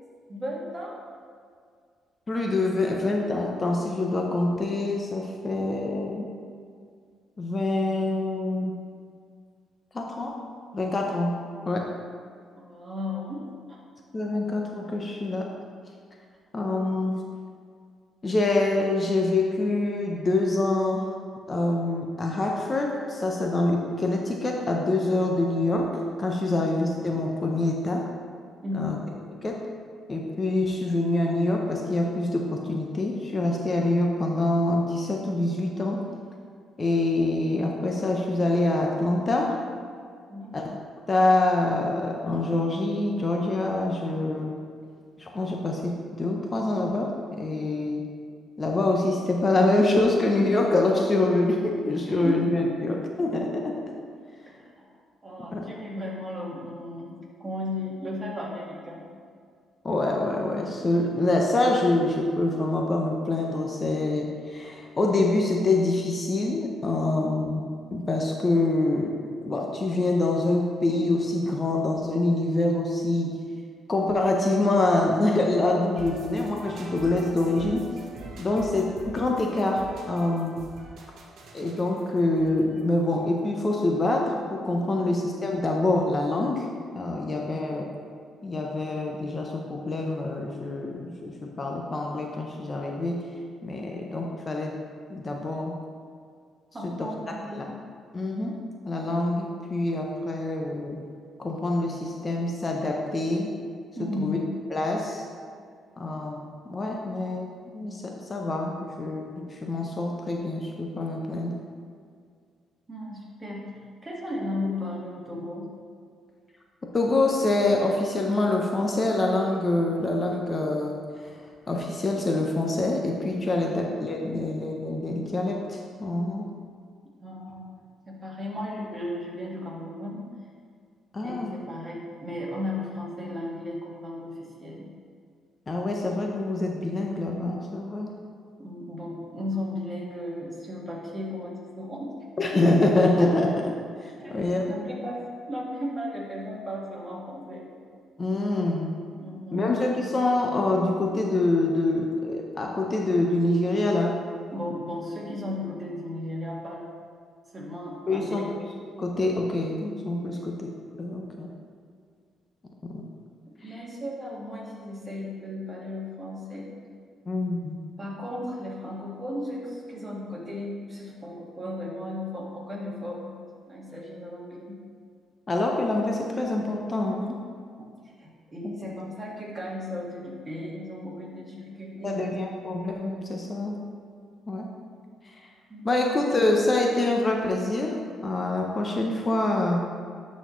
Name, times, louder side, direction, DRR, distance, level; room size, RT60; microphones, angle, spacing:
voice 1, 0.3-1.0 12.5-13.8 28.6-29.0 40.3-40.6 52.0-52.4 54.5-59.1 96.7-97.6 104.0-104.5 112.9-115.7 123.7-123.8 127.2-127.7 128.0-130.2 131.2-134.9 138.6-142.1 144.2-144.4 144.7-147.7 149.2-149.7 154.5-156.9 157.5-158.5 160.2-160.5 163.6-166.7 168.0-173.4 173.7-174.8 178.2-182.3 185.7-185.9, left 1 dB, 25° right, -3 dB, 1.6 m, -35 dB
voice 2, 2.3-6.2 7.4-8.7 9.9-10.4 10.7-11.4 11.7-11.9 14.1-15.5 16.5-17.3 18.2-21.1 21.5-25.9 26.2-28.1 28.7-29.0 29.4-29.7 30.1-36.0 36.8-39.6 40.5-40.8 41.1-44.6 45.2-48.1 48.6-53.9 55.4-55.7 59.8-67.6 67.9-73.4 73.9-77.9 78.4-80.6 81.5-86.7 86.9-87.9 88.4-93.2 93.6-94.8 95.1-95.8 96.8-97.1 97.5-97.7 98.1-98.6 98.8-101.0 101.4-103.5 104.0-104.4 104.7-105.3 106.0-106.4 106.7-111.6 116.9-121.0 121.7-126.5 131.1-131.6 135.7-138.1 142.4-143.8 144.0-144.6 148.2-149.0 149.5-154.2 158.1-158.4 159.0-160.7 160.9-161.5 162.9-163.1 163.7-163.8 167.3-167.8 175.5-177.4 178.6-178.9 182.0-183.8 184.5-184.7 185.3-185.4 185.8-188.0 188.2-189.8, left 2 dB, 30° left, 1 dB, 0.7 m, -25 dB
sound 1, 76.0-83.8, right 2 dB, 70° right, 1.1 m, -45 dB
10.5 x 4.2 x 3.1 m, 2.1 s
cardioid pair, 90°, 0 cm